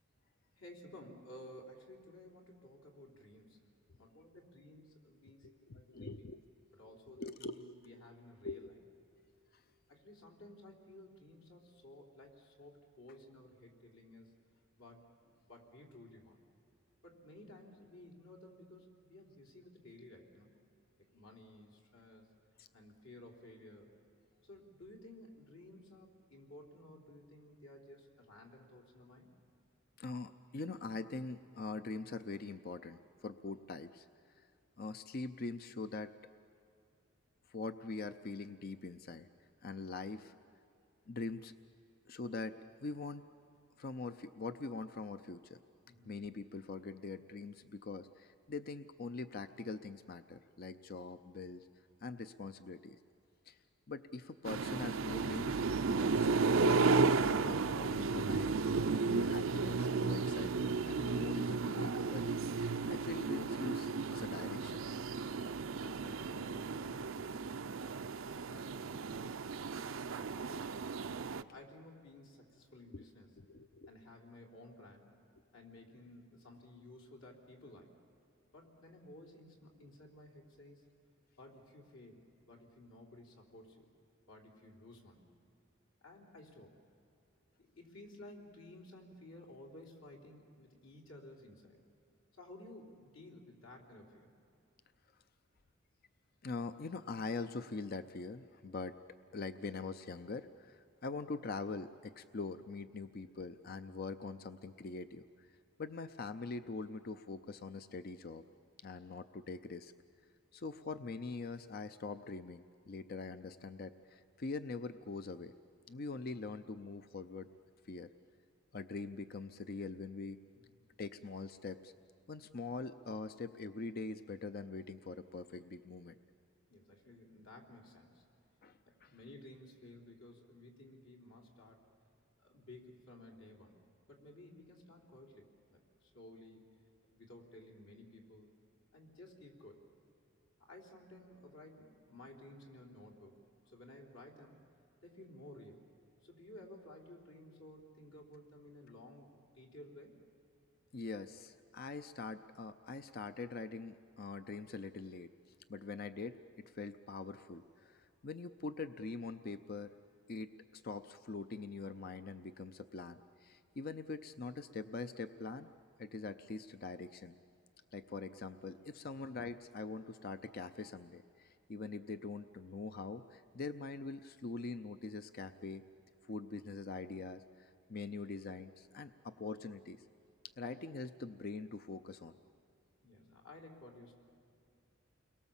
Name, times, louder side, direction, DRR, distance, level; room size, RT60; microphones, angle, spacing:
voice 1, 0.6-3.6 4.0-5.5 5.7-6.4 6.8-8.8 9.9-14.3 14.8-15.0 15.3-16.4 17.0-20.6 21.0-22.3 22.7-23.9 24.4-29.3 45.9-46.1 65.2-67.7 68.2-69.8 70.1-70.8 71.4-73.3 73.9-75.1 75.5-78.0 78.5-80.8 81.4-83.9 84.3-85.3 86.0-86.8 87.6-91.8 92.4-94.4 103.0-103.1 120.7-120.8 126.7-128.2 129.0-131.8 132.4-133.8 134.1-136.6 137.1-138.6 138.9-139.8 140.6-143.3 143.7-144.6 145.0-145.8 146.2-150.2 183.0-184.1, left 1 dB, 75° left, 0 dB, 3.8 m, -55 dB
voice 2, 5.4-6.4 6.8-7.5 7.9-8.0 8.4-8.6 22.6-22.7 30.0-34.1 34.8-36.1 37.5-39.3 39.6-40.3 41.1-41.5 42.1-42.5 42.8-43.2 43.8-45.6 46.1-51.7 52.0-53.0 53.5-53.6 53.9-64.8 72.9-73.0 73.5-73.9 96.4-99.0 99.3-105.5 105.8-108.4 108.8-109.9 110.5-115.5 115.9-117.5 117.9-118.1 118.7-120.4 121.0-121.9 122.3-126.2 128.6-129.1 150.9-155.3 155.7-156.4 156.7-159.9 160.3-165.7 166.0-167.4 167.9-175.8 176.2-180.0 180.6-182.3, left 3 dB, 50° left, 11 dB, 0.6 m, -43 dB
sound 1, 54.5-71.4, right 4 dB, 75° right, 0.6 m, -34 dB
29.5 x 22.5 x 7.3 m, 2.5 s
head